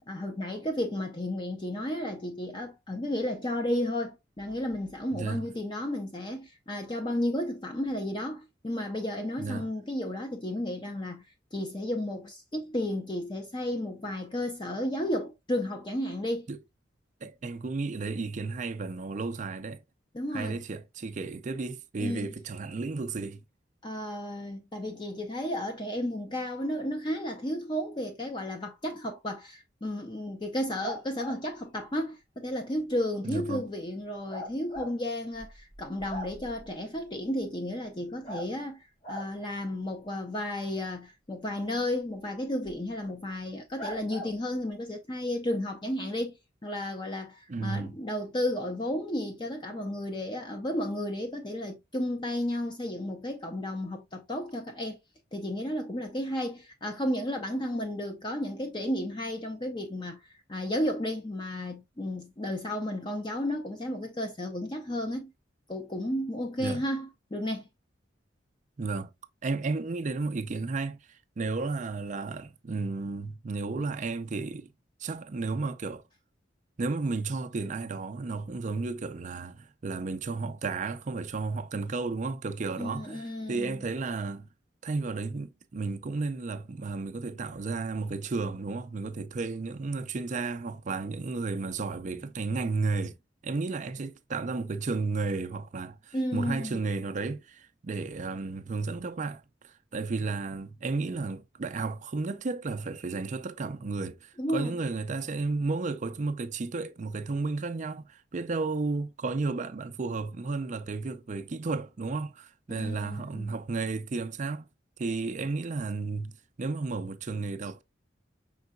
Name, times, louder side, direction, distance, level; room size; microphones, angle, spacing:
voice 1, 0.1-11.2 11.5-16.5 20.1-20.6 22.0-22.3 23.8-46.4 46.6-55.0 55.3-60.2 60.5-65.3 65.7-67.6 82.8-83.8 96.1-96.8 104.4-104.8 112.7-113.5, left 1 dB, 25° left, 0.6 m, -33 dB
voice 2, 5.1-5.5 9.4-9.7 16.5-16.6 17.2-19.8 20.3-23.4 33.2-33.7 47.5-48.0 66.6-66.8 68.8-69.1 69.4-71.0 71.4-74.7 75.0-76.0 76.8-84.5 84.8-93.1 93.4-114.7 115.0-116.3 116.6-117.8, right 3 dB, 40° right, 0.5 m, -33 dB
sound 1, 30.8-31.4 34.3-34.9 35.4-35.5 35.8-36.6 38.2-38.5 39.0-39.3 42.7-42.8 43.8-44.3, equal, 45° left, 1.9 m, -39 dB
5.4 x 3.8 x 2.2 m
head